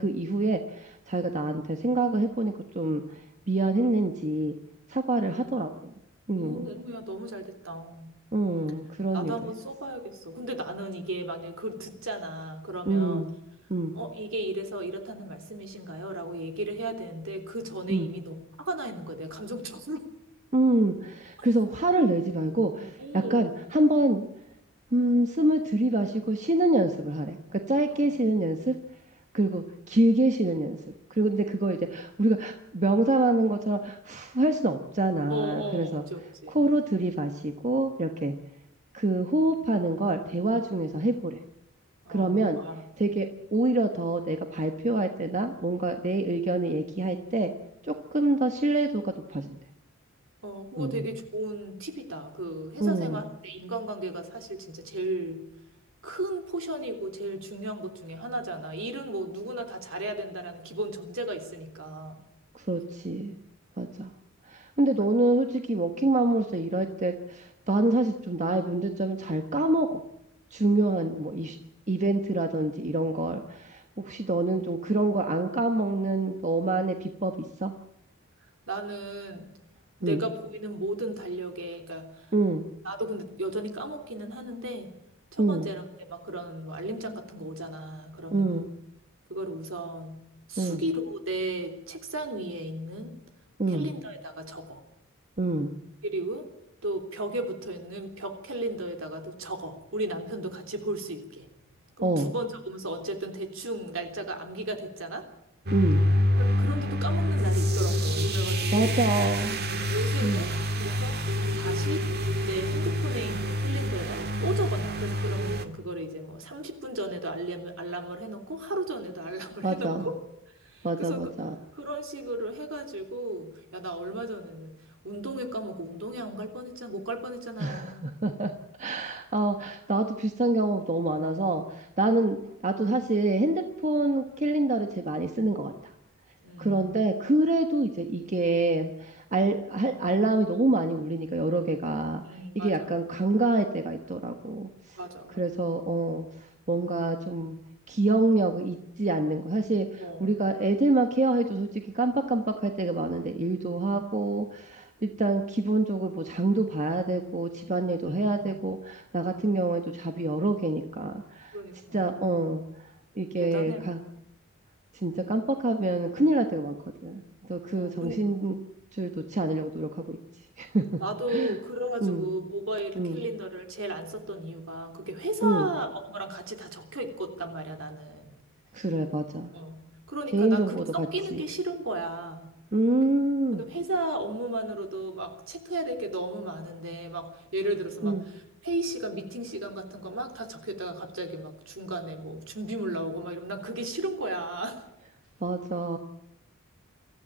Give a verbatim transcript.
그 이후에 자기가 나한테 생각을 해보니까 좀 미안했는지 사과를 하더라고. 응. 야, 너무 잘 됐다. 응, 그런 나도 한번 써봐야겠어. 근데 나는 이게 만약에 그걸 듣잖아. 그러면 음, 음. 어 이게 이래서 이렇다는 말씀이신가요? 라고 얘기를 해야 되는데 그 전에 음. 이미 너무 화가 나 있는 거야. 내가 감정적으로. 음, 그래서 화를 내지 말고 약간 한번 음, 숨을 들이마시고 쉬는 연습을 하래. 그러니까 짧게 쉬는 연습, 그리고 길게 쉬는 연습. 그리고 근데 그거 이제 우리가 명상하는 것처럼 후 할 수는 없잖아. 어, 그래서 없지, 없지. 코로 들이마시고 이렇게 그 호흡하는 걸 대화 중에서 해보래. 그러면 어, 되게 오히려 더 내가 발표할 때나 뭔가 내 의견을 얘기할 때 조금 더 신뢰도가 높아진대. 어, 그거 음. 되게 좋은 팁이다. 그 회사 생활 때 음. 인간관계가 사실 진짜 제일 큰 포션이고 제일 중요한 것 중에 하나잖아. 일은 뭐 누구나 다 잘해야 된다라는 기본 전제가 있으니까. 그렇지, 맞아. 근데 너는 솔직히 워킹맘으로서 일할 때 나는 사실 좀 나의 문제점은 잘 까먹어. 중요한 뭐 이슈, 이벤트라든지 이런 걸. 혹시 너는 좀 그런 걸 안 까먹는 너만의 비법 있어? 나는 음. 내가 보이는 모든 달력에, 그러니까 음. 나도 근데 여전히 까먹기는 하는데 첫 번째는 음. 막 그런 뭐 알림장 같은 거 오잖아. 그러면 음. 그거를 우선 수기로 음. 내 책상 위에 있는 음. 캘린더에다가 적어. 음. 그리고 또 벽에 붙어있는 벽 캘린더에다가도 적어. 우리 남편도 같이 볼 수 있게. 어. 두 번 적으면서 어쨌든 대충 날짜가 암기가 됐잖아. 음. 그런데도 까먹는 날이 있더라고. 맞아. 음. 그래서 다시 내 핸드폰에 있는 캘린더에다가 또 적어놔. 그래서 그러면 그거를 이제 뭐 삼십 분 전에도 알람을, 알람을 해놓고 하루 전에도 알람을 맞아. 해놓고. 맞아, 맞아. 그, 그런 식으로 해가지고 야, 나 얼마 전에는 운동회 까먹고 운동회 안 갈 뻔했잖아. 못 갈 뻔했잖아. 아, 나도 비슷한 경험 너무 많아서 나는 나도 사실 핸드폰 캘린더를 제일 많이 쓰는 것 같아. 음. 그런데 그래도 이제 이게 알, 알, 알람이 너무 많이 울리니까 여러 개가 이게 맞아. 약간 간과할 때가 있더라고. 맞아. 그래서 어, 뭔가 좀 기억력을 잊지 않는 거. 사실 어. 우리가 애들만 케어해도 솔직히 깜빡깜빡할 때가 많은데 일도 하고 일단 기본적으로 뭐 장도 봐야 되고 집안일도 해야 되고 나 같은 경우에도 잡이 여러 개니까 그러니까. 진짜 어 이게 가, 진짜 깜빡하면 큰일 날 때가 많거든. 그래서 그 정신줄 놓지 않으려고 노력하고 있지. 나도 그래가지고 음. 모바일 음. 캘린더를 제일 안 썼던 이유가 그게 회사 음. 업무랑 같이 다 적혀 있었단 말이야 나는. 그래 맞아. 어. 그러니까 나 그거 섞이는 게 싫은 거야. 음. 회사 업무만으로도 막 체크해야 될 게 너무 많은데 막 예를 들어서 막 음. 회의 시간, 미팅 시간 같은 거 막 다 적혀있다가 갑자기 막 중간에 뭐 준비물 나오고 막 이러면 난 그게 싫은 거야. 맞아.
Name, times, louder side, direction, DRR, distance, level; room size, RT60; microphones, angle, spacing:
voice 1, 0.0-3.2 3.5-4.6 4.9-5.9 6.3-6.7 8.3-9.5 12.9-13.3 13.7-13.9 17.9-18.1 20.5-24.3 24.9-28.7 29.3-30.8 31.1-36.0 36.5-38.3 38.9-41.4 42.1-42.6 43.0-47.5 47.8-49.6 50.8-51.0 52.8-53.2 62.5-63.4 63.8-64.1 64.5-70.0 70.5-71.6 71.9-77.7 80.0-80.2 82.3-82.6 85.4-85.7 88.3-88.7 90.6-90.8 93.6-93.9 95.4-95.7 102.0-102.3 105.7-106.0 108.7-109.6 110.2-110.5 119.6-120.1 120.8-121.5 127.6-128.5 128.8-132.4 132.6-135.9 136.6-142.2 142.5-145.0 145.4-147.6 147.9-161.6 161.9-162.6 163.1-164.0 164.9-166.8 167.0-167.2 167.5-168.6 168.9-170.2 170.6-171.0 171.3-171.5 172.0-172.3 173.0-173.2 175.4-175.7 178.7-179.5 180.3-181.4 182.7-183.6 188.0-188.2 195.4-196.0, right 2 dB, 35° right, 6 dB, 1.2 m, -26 dB
voice 2, 6.4-8.1 9.1-13.2 13.9-20.0 21.9-22.1 23.0-23.6 27.9-28.2 35.3-36.6 42.0-42.8 50.4-55.4 56.0-62.2 65.0-65.1 70.9-71.1 71.4-71.6 78.7-79.5 80.0-82.3 82.8-84.9 85.3-85.8 86.1-88.7 89.3-90.2 90.5-93.1 93.7-94.8 96.0-96.5 96.8-101.5 102.0-105.3 106.4-109.0 109.7-110.5 110.8-111.2 111.5-112.1 112.4-120.1 120.6-121.3 121.7-124.7 125.0-128.0 136.4-136.9 142.2-142.9 144.9-145.4 150.0-150.3 158.1-158.5 161.5-162.2 163.4-163.9 167.7-168.2 171.0-178.4 179.5-179.8 180.1-182.5 183.5-194.8, right 1 dB, 65° right, 5 dB, 3.4 m, -34 dB
sound 1, 105.7-115.7, left 1 dB, 50° right, 1.7 m, -27 dB
24.0 x 14.5 x 8.7 m, 0.81 s
head